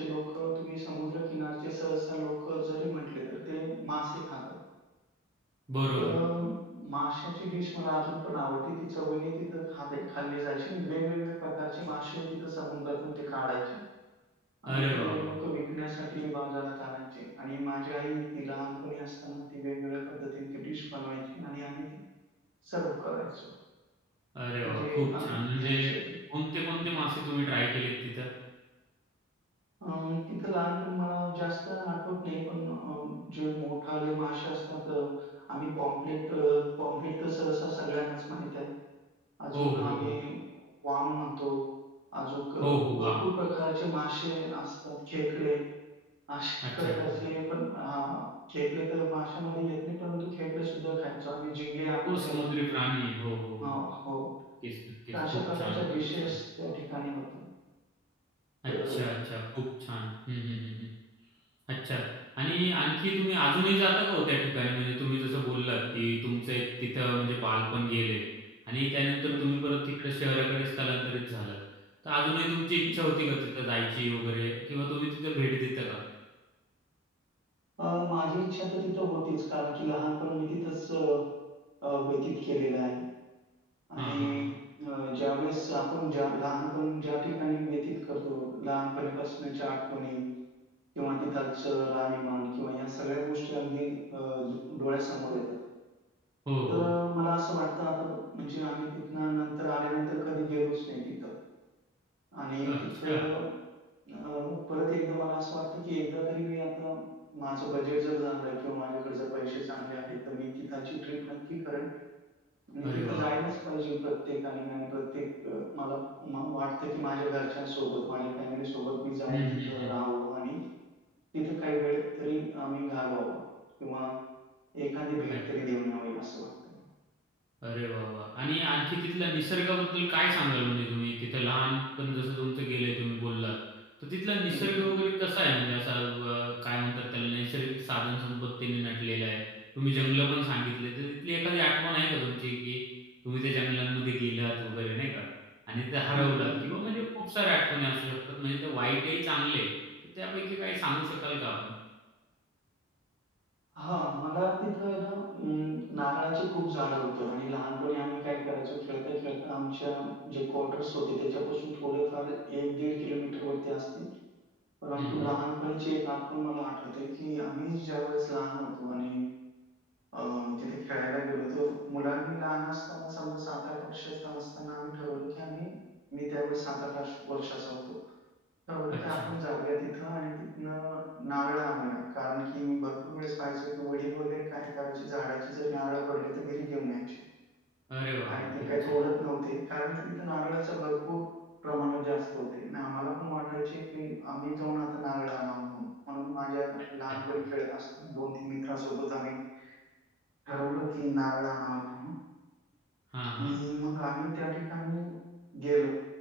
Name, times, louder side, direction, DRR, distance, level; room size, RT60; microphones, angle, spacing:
voice 1, 0.0-4.6 6.0-13.8 14.6-21.8 22.7-23.5 24.6-26.1 26.8-26.9 29.8-38.8 39.4-40.5 40.8-41.7 42.1-45.6 46.3-52.8 53.6-54.3 55.1-57.5 58.7-59.2 69.3-69.5 77.8-81.3 81.8-83.0 83.9-84.5 84.8-90.3 90.9-95.6 96.7-101.3 102.3-103.5 104.1-107.0 107.3-111.9 112.7-120.6 121.3-123.4 123.8-124.2 124.7-126.8 134.5-134.9 146.1-146.7 153.8-164.1 164.8-169.3 170.1-175.7 176.1-178.0 178.7-187.0 188.2-191.3 191.6-199.4 200.5-202.1 203.2-205.9, right 1 dB, 75° right, -7 dB, 0.9 m, -34 dB
voice 2, 5.7-6.1 14.7-15.4 24.3-25.9 26.3-28.3 39.5-40.1 42.6-43.2 46.6-46.9 52.0-53.7 54.6-54.8 55.3-55.8 58.6-60.9 61.8-62.0 62.4-68.2 68.7-71.6 72.0-76.0 84.0-84.5 96.5-96.9 102.6-102.8 103.0-103.3 112.8-113.5 119.3-119.9 127.6-133.5 134.0-139.4 139.8-142.8 143.2-145.2 145.7-149.7 150.1-151.7 165.0-165.4 178.9-179.0 187.9-188.5 203.1-203.5, right 1 dB, 20° right, -7 dB, 0.4 m, -31 dB
2.5 x 2.2 x 2.6 m, 1.1 s
head